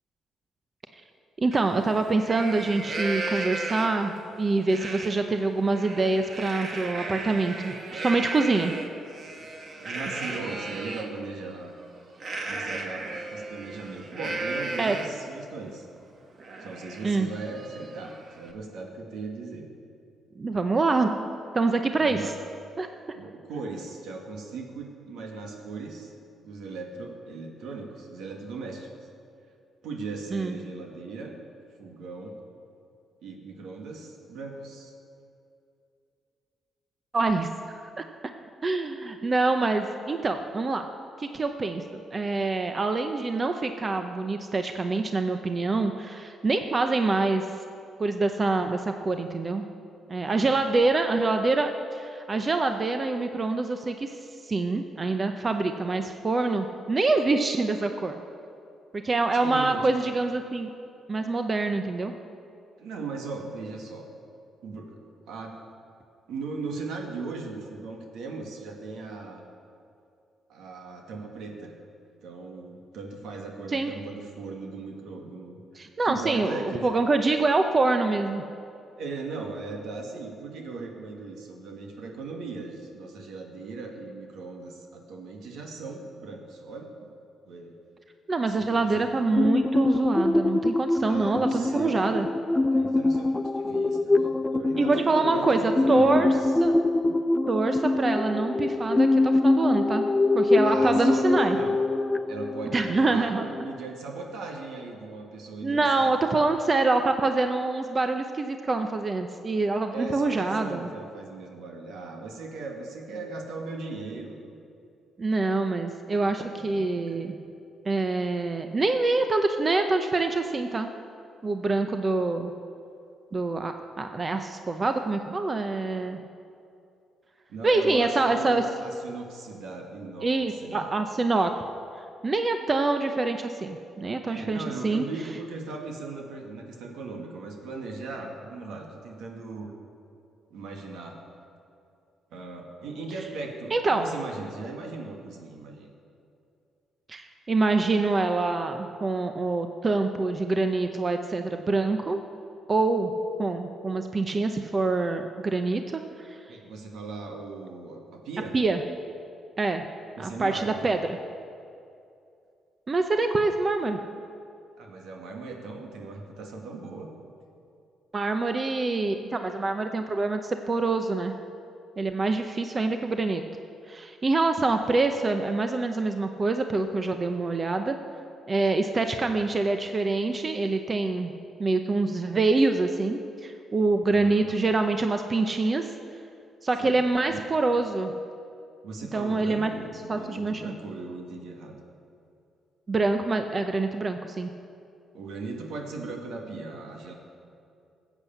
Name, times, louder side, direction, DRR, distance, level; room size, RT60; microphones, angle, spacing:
voice 1, 1.4-8.7 14.8-15.0 17.0-17.3 20.4-21.2 21.5-22.3 22.8-22.9 30.3-30.5 37.1-37.5 38.0-38.1 38.6-40.9 41.2-41.8 42.1-47.5 48.0-49.7 50.1-58.2 59.0-60.7 61.1-62.1 73.7-73.9 75.8-78.4 88.3-92.3 94.8-96.3 96.6-96.7 97.5-100.0 100.3-101.6 102.7-103.5 105.6-110.9 115.2-117.3 117.8-120.9 121.4-122.5 123.3-126.2 127.6-128.6 130.2-131.5 132.2-135.1 143.7-144.0 147.1-152.2 152.7-153.1 153.4-156.4 158.5-158.8 159.6-159.8 160.2-161.2 162.9-164.0 168.1-171.3 172.0-173.4 173.9-178.0 178.5-181.3 181.6-185.9 186.6-188.1 189.1-189.7 190.1-190.7 192.9-194.5, right 3 dB, 30° right, 6 dB, 0.7 m, -25 dB
Livestock farm animals working animals, 1.5-1.6 2.0-4.1 4.7-5.1 5.5-11.1 12.2-15.3 15.7-15.8 16.1-18.5, right 3 dB, 50° right, 1.5 m, -35 dB
voice 2, 9.8-11.7 12.4-15.9 16.6-19.7 22.0-22.3 23.2-26.1 26.4-28.9 29.8-31.3 31.8-32.4 33.2-34.9 50.2-50.7 59.4-59.9 62.8-64.1 64.6-65.6 66.3-69.4 70.5-71.7 72.2-76.9 79.0-86.9 87.5-87.7 88.4-89.2 91.1-92.1 92.7-96.3 100.6-101.2 101.5-101.8 102.3-106.3 109.9-114.4 116.2-117.3 125.1-125.2 127.5-130.9 134.3-139.7 140.5-141.2 142.3-145.9 156.5-158.5 160.2-160.9 164.8-167.1 184.1-184.5 186.8-187.0 187.3-187.4 188.8-191.8 195.1-197.1, right 3 dB, 80° right, 2 dB, 2.0 m, -38 dB
sound 1, 89.4-103.8, left 2 dB, 15° left, 0.4 m, -24 dB
14.0 x 8.2 x 7.2 m, 2.5 s
cardioid pair, 90°, 0 cm